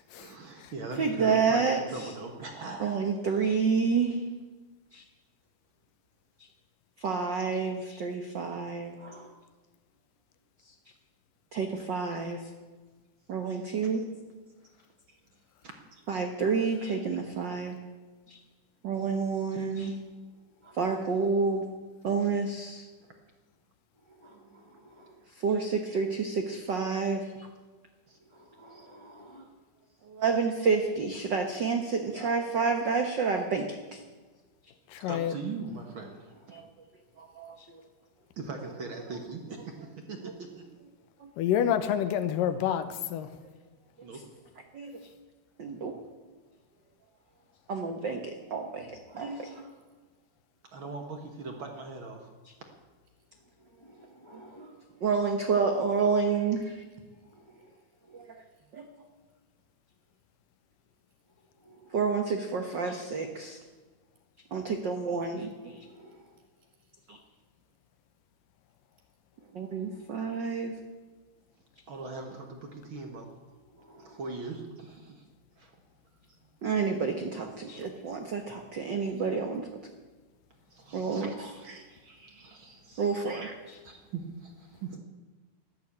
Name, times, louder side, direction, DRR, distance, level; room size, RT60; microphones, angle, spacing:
voice 1, 0.1-3.0 13.5-14.0 15.6-16.0 23.0-23.1 24.3-24.6 28.1-28.2 28.7-28.9 31.8-31.9 35.1-36.4 38.3-40.8 44.0-44.2 50.7-52.3 71.9-73.3 74.0-75.2 75.6-75.7 80.7-83.5 83.8-85.0, right 4 dB, 55° right, 3 dB, 1.6 m, -41 dB
voice 2, 1.0-2.1 2.8-4.2 4.9-5.0 7.0-9.0 11.5-12.4 13.3-14.0 16.1-17.8 18.3-18.4 18.8-19.9 20.8-21.6 22.0-22.8 25.4-27.5 30.1-34.0 36.5-36.6 37.2-37.8 41.2-41.3 44.7-45.0 45.6-45.9 47.7-49.6 55.0-56.8 58.1-58.4 58.7-58.9 61.9-63.6 64.5-65.8 67.1-67.2 69.5-70.8 76.6-79.7 80.9-81.3 83.0-83.5, right 5 dB, 85° right, 4 dB, 0.9 m, -29 dB
voice 3, 9.0-9.3 20.6-20.8 24.2-25.1 28.3-29.4 49.1-49.7 53.8-54.7 57.5-57.6 58.1-58.2 61.6-61.8 65.7-66.3 69.9-70.4 73.8-74.2, right 1 dB, 35° left, 1 dB, 0.4 m, -53 dB
voice 4, 34.9-35.3 41.4-43.3, left 9 dB, 85° left, 11 dB, 2.6 m, -28 dB
13.0 x 11.5 x 8.4 m, 1.3 s
omnidirectional pair, 3.8 m